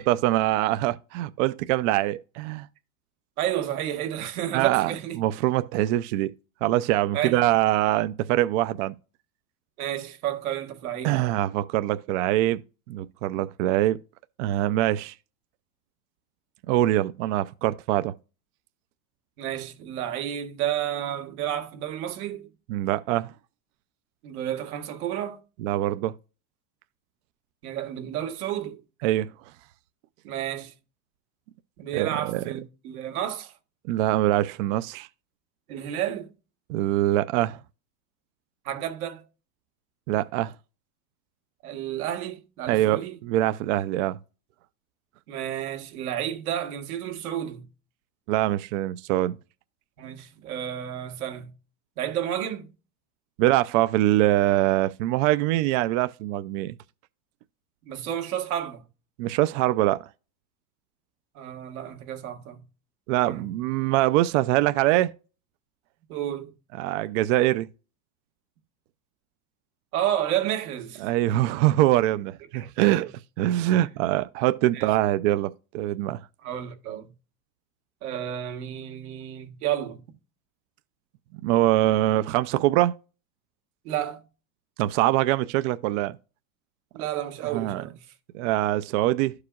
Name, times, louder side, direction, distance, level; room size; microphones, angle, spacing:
voice 1, 0.0-2.7 4.5-6.3 6.6-8.9 11.0-12.6 12.9-14.0 14.4-15.1 16.7-18.1 22.7-23.3 25.6-26.1 29.0-29.3 31.9-32.4 33.9-35.1 36.7-37.6 40.1-40.5 42.7-44.2 48.3-49.4 53.4-56.8 59.2-60.0 63.1-65.1 66.8-67.7 71.0-73.1 73.4-76.2 81.4-82.9 84.8-86.2 87.5-87.9 88.3-89.3, right 15 dB, 55° right, 0.5 m, -23 dB
voice 2, 3.4-5.2 7.1-7.4 9.8-11.1 19.4-22.5 24.2-25.4 27.6-28.8 30.2-30.7 31.8-33.5 35.7-36.3 38.7-39.3 41.6-43.2 45.3-47.6 50.0-51.5 52.0-52.7 57.9-58.8 61.4-62.6 63.2-63.5 66.1-66.5 69.9-71.1 72.5-72.7 74.7-74.9 76.4-77.1 78.0-80.0 83.9-84.2 86.9-88.0, right 11 dB, 80° right, 1.7 m, -31 dB
12.5 x 4.9 x 2.3 m
supercardioid pair, 165°, 43 cm